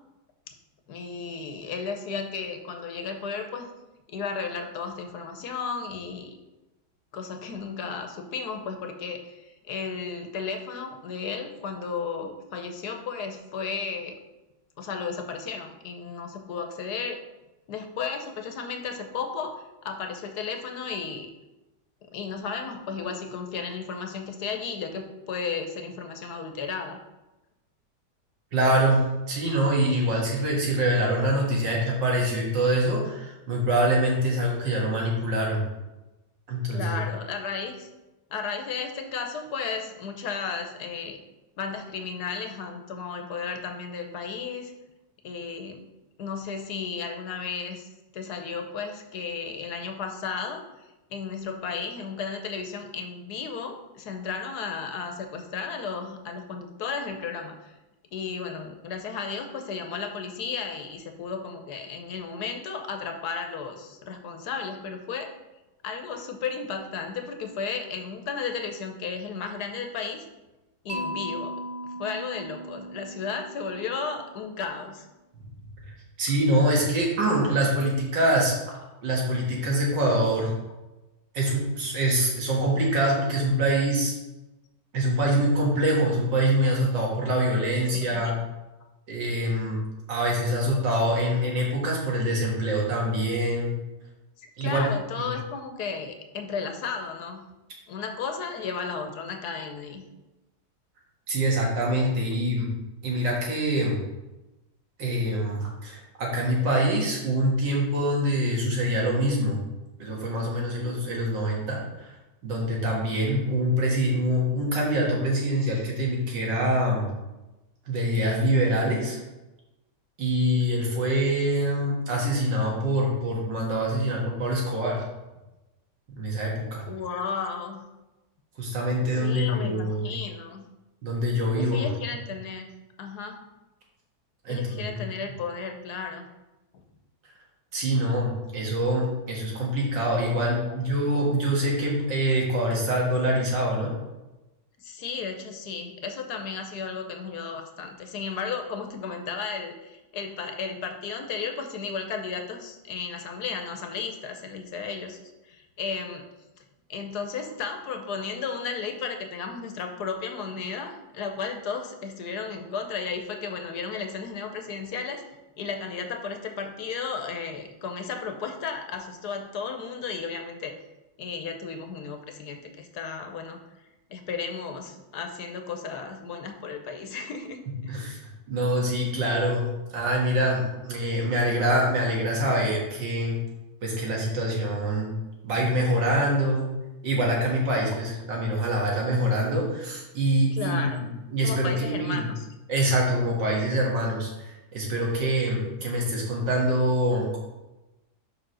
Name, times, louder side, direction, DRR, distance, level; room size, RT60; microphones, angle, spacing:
voice 1, 0.9-3.7 4.1-6.4 7.1-14.2 14.8-17.2 17.7-21.3 22.0-27.0 36.7-37.9 38.3-41.2 41.6-44.7 45.2-45.8 46.2-47.9 48.1-57.7 58.1-65.3 65.8-70.2 70.8-71.6 72.0-75.1 87.9-88.3 94.4-97.5 97.9-100.1 126.9-127.9 129.1-130.6 131.6-132.7 133.0-133.4 134.5-136.3 136.7-136.8 144.8-155.2 155.4-156.3 156.9-165.2 165.6-170.8 171.2-173.6 174.1-178.0 190.5-191.0 191.4-192.5, left 5 dB, 70° left, 5 dB, 1.3 m, -34 dB
voice 2, 28.5-35.6 36.5-37.0 76.2-78.5 79.0-80.5 81.3-84.1 84.9-88.4 89.1-89.8 90.1-93.7 94.6-94.9 101.3-102.7 103.0-104.0 105.0-109.6 110.0-112.1 112.4-117.1 117.9-119.2 120.2-125.0 126.2-126.8 128.6-130.1 131.0-131.8 134.4-135.0 137.7-143.9 177.9-178.2 178.5-179.6 179.9-183.4 183.8-185.1 185.4-186.7 187.0-190.9 191.3-192.3 192.7-197.4, right 1 dB, 85° right, -2 dB, 2.4 m, -25 dB
Mallet percussion, 70.9-74.9, equal, 55° right, 0.5 m, -37 dB
5.1 x 4.9 x 6.2 m, 1.0 s
omnidirectional pair, 1.9 m